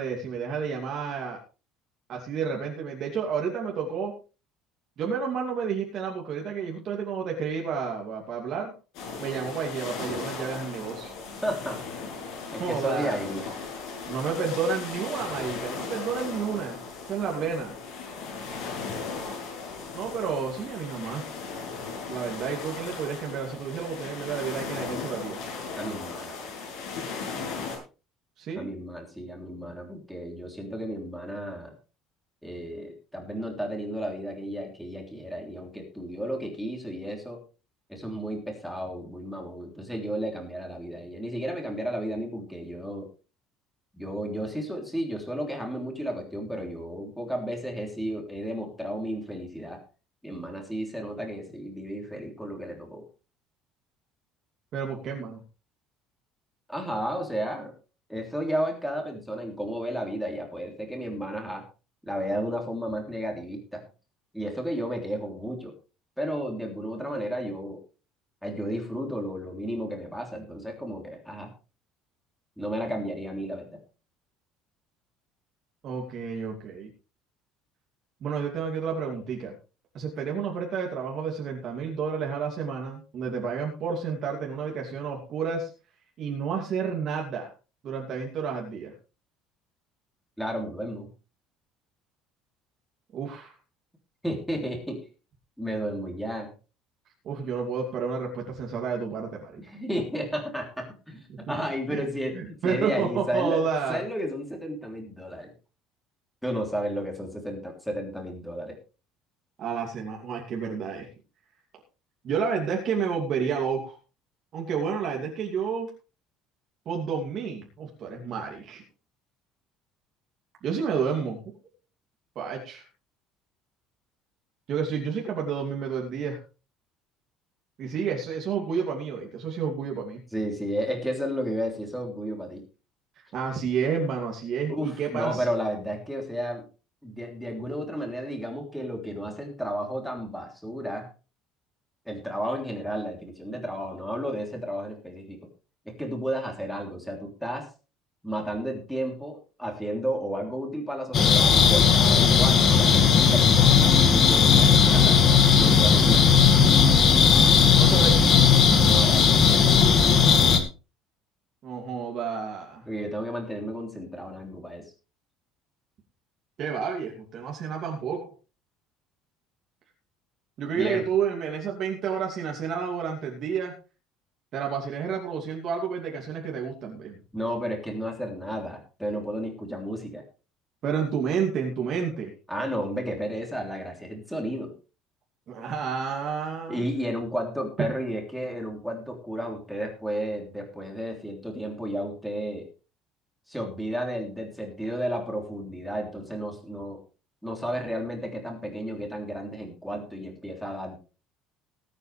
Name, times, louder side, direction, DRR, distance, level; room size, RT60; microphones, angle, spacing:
voice 1, 0.0-1.4 2.1-4.1 5.0-8.7 9.2-11.1 12.6-13.2 14.1-16.8 17.1-17.7 19.9-21.2 22.1-25.4 28.4-28.7 54.7-55.4 75.8-76.9 78.2-79.5 79.9-85.7 86.2-87.5 87.8-88.9 93.1-93.5 97.2-99.6 101.9-102.0 102.3-104.0 109.6-111.1 112.2-114.0 114.5-115.9 116.9-118.8 120.6-121.4 122.4-122.8 124.7-126.4 127.8-130.2 133.3-135.4 157.7-158.4 161.6-162.8 166.6-168.3 170.6-173.7 174.5-177.2 180.8-182.3 185.5-186.8 187.8-187.9, right 6 dB, 40° right, 0 dB, 2.6 m, -30 dB
sound 1, 8.9-27.8, left 4 dB, 65° left, 7.2 m, -37 dB
voice 2, 11.4-11.8 12.5-13.4 25.8-26.5 28.5-31.7 32.4-37.4 37.9-43.1 43.9-49.8 50.2-53.0 56.7-57.7 58.1-61.6 62.1-63.8 64.3-65.7 66.2-67.8 68.4-71.5 72.6-73.8 90.4-91.1 94.2-95.0 95.6-96.5 99.6-103.6 103.9-105.5 106.4-108.8 130.3-132.6 134.7-136.6 137.0-141.1 142.0-145.4 145.8-147.7 148.2-155.2 155.5-156.2 158.8-159.7 162.8-164.9 170.7-171.0 177.3-180.2 182.5-184.7 186.7-192.7 193.5-197.0 197.4-201.0, equal, ahead, 1 dB, 3.3 m, -32 dB
Ambience - outdoors at night suburban with crickets, 151.1-160.6, left 6 dB, 35° left, 2.0 m, -17 dB
19.5 x 9.0 x 3.4 m, 0.33 s
cardioid pair, 165°, 0 cm